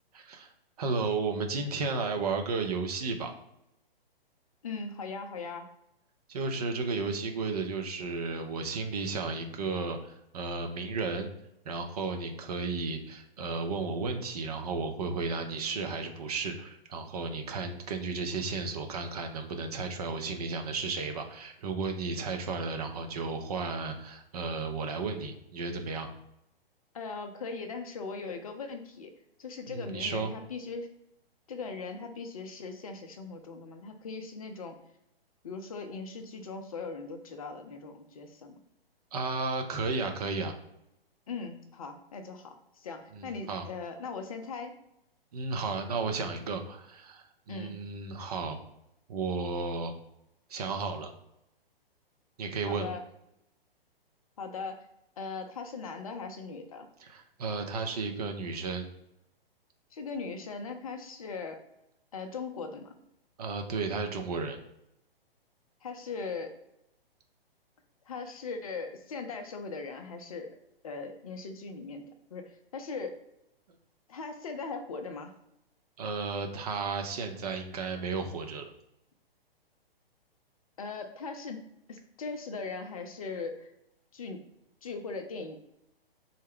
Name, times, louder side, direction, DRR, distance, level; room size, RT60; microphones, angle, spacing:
voice 1, 0.1-0.5 0.8-3.3 6.3-11.3 11.7-26.1 29.7-30.3 39.1-40.6 43.1-43.6 45.3-48.6 49.1-49.9 50.5-51.1 52.4-52.9 57.0-58.9 63.4-64.6 76.0-78.7, right 4 dB, 40° right, 4 dB, 0.5 m, -33 dB
voice 2, 4.6-5.7 26.9-29.1 29.4-30.9 31.5-34.8 35.4-38.6 41.3-44.7 47.5-47.8 52.7-53.0 54.4-54.8 55.2-56.9 59.9-61.6 62.1-62.9 65.8-66.6 68.1-70.5 70.8-72.0 72.3-73.2 74.1-75.3 80.8-81.6 81.9-83.7 84.1-84.4 84.8-85.6, left 4 dB, 35° left, 6 dB, 0.4 m, -39 dB
3.7 x 2.1 x 3.5 m, 0.83 s
figure-of-eight pair, 120°, 30 cm